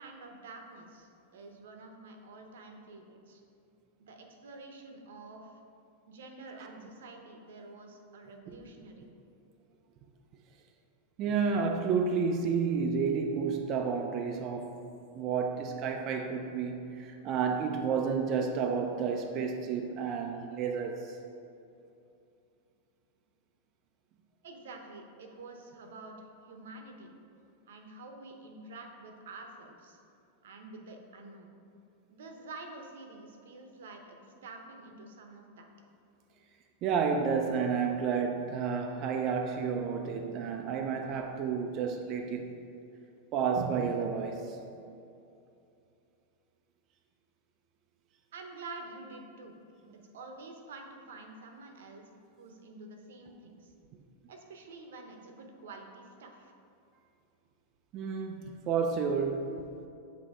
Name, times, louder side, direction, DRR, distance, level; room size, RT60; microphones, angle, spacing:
voice 1, 0.0-3.4 4.0-5.6 6.1-9.0 24.4-27.1 27.7-30.0 30.4-31.5 32.1-35.7 48.3-49.6 50.1-52.0 52.4-53.7 54.3-56.5, right 3 dB, 75° right, 4 dB, 0.8 m, -48 dB
voice 2, 11.2-14.8 15.1-21.2 36.8-42.5 43.3-44.6 57.9-59.5, right 6 dB, 30° right, 3 dB, 0.4 m, -31 dB
7.8 x 2.7 x 4.8 m, 2.7 s
supercardioid pair, 165°, 0 cm